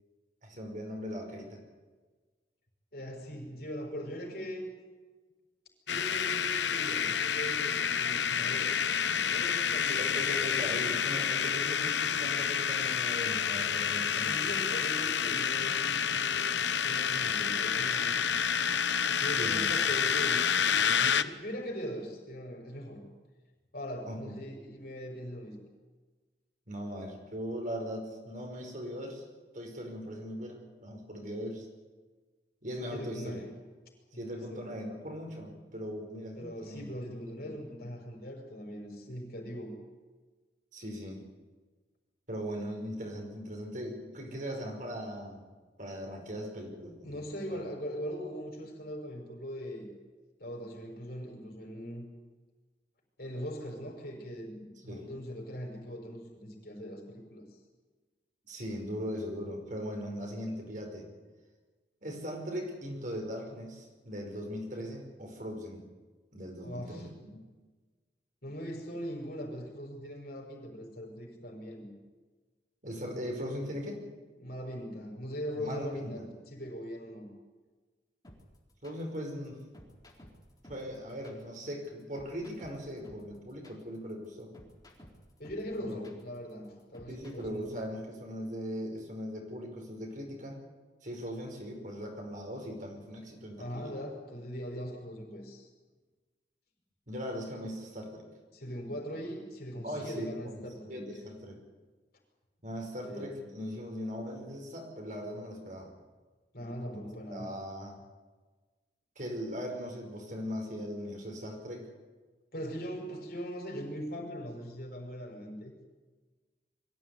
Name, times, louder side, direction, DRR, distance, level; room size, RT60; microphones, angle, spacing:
voice 1, 0.4-1.6 9.9-14.4 19.3-19.7 24.1-24.4 26.7-29.2 29.5-31.7 32.6-33.4 34.1-36.9 37.3-37.6 40.7-41.2 42.3-45.5 45.8-47.2 47.5-47.6 54.9-55.1 58.5-61.1 62.0-65.8 66.3-67.4 72.8-74.0 75.6-76.2 78.8-79.6 80.7-84.5 85.8-86.1 87.1-90.6 91.0-93.9 97.1-98.3 99.8-101.6 102.6-105.9 106.9-108.0 109.2-111.9, equal, 45° right, 2 dB, 5.4 m, -39 dB
voice 2, 2.9-4.7 5.9-10.0 14.2-18.2 19.2-23.0 23.7-25.5 32.9-33.5 34.1-34.6 36.3-39.7 47.0-49.9 50.4-52.1 53.2-57.5 66.6-67.1 68.4-71.9 74.4-77.3 85.4-87.8 93.6-95.7 98.5-101.1 103.0-103.4 106.5-107.5 112.5-115.9, equal, 55° left, 1 dB, 6.0 m, -41 dB
sound 1, 5.9-21.2, left 7 dB, 75° left, 1.0 m, -29 dB
sound 2, 78.2-87.8, left 1 dB, 20° left, 4.1 m, -54 dB
23.5 x 15.5 x 9.7 m, 1.3 s
head